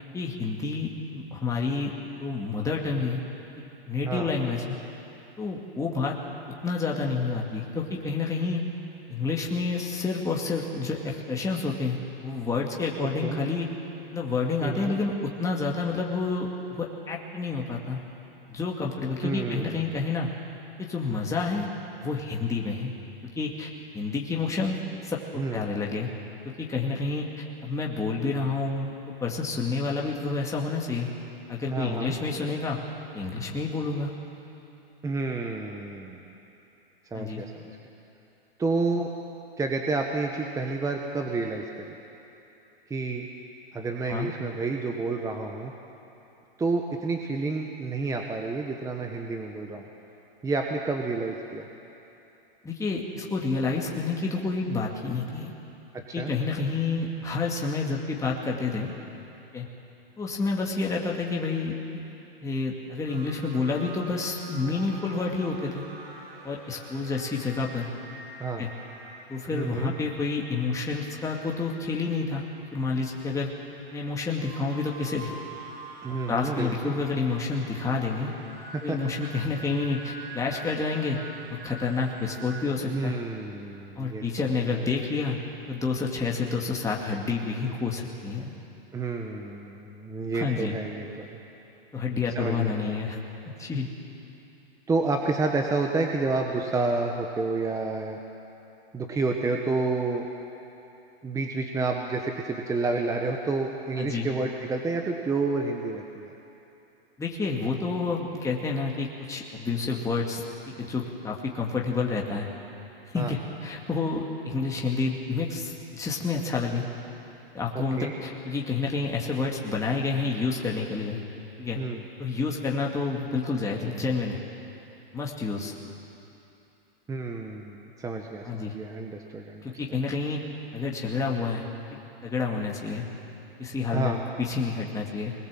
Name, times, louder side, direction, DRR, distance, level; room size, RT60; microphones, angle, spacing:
voice 1, 0.1-1.9 2.2-3.2 3.9-4.8 5.4-6.2 6.6-8.6 9.1-13.7 14.1-18.0 18.5-20.3 20.8-21.7 22.0-22.9 23.4-24.8 25.0-26.1 26.6-31.1 31.5-32.8 33.1-34.1 37.1-37.4 44.1-44.3 52.6-55.5 56.1-58.9 59.5-59.7 60.2-62.0 62.4-65.8 66.4-67.9 68.6-68.7 69.3-72.4 72.7-73.5 73.9-75.3 76.3-78.3 78.8-81.2 81.5-83.2 84.0-85.4 85.7-88.5 90.3-90.8 91.9-93.2 93.6-93.9 104.0-104.3 107.2-110.4 110.8-112.5 113.1-116.9 117.5-121.2 121.6-121.8 122.2-124.4 125.1-125.7 128.4-128.7 129.6-130.4 130.7-133.1 133.6-135.3, left 4 dB, 10° left, -2 dB, 2.2 m, -29 dB
voice 2, 13.0-13.4 14.6-14.9 19.2-20.0 25.3-25.6 31.7-32.1 35.0-36.3 37.1-37.6 38.6-39.1 39.6-42.0 42.9-43.3 43.7-45.7 46.6-49.9 50.4-51.7 55.9-56.3 68.4-68.6 69.5-69.9 76.0-76.9 78.7-79.0 82.8-84.8 88.9-91.4 92.3-93.0 94.9-98.2 98.9-100.3 101.2-106.3 113.1-113.3 117.7-118.1 121.8-122.0 127.1-129.7 133.9-134.2, right 3 dB, 10° right, 2 dB, 1.2 m, -30 dB
sound 1, 63.0-82.6, right 2 dB, 75° right, 5.3 m, -46 dB
22.5 x 20.5 x 7.6 m, 2.9 s
hypercardioid pair, 125°, 30 cm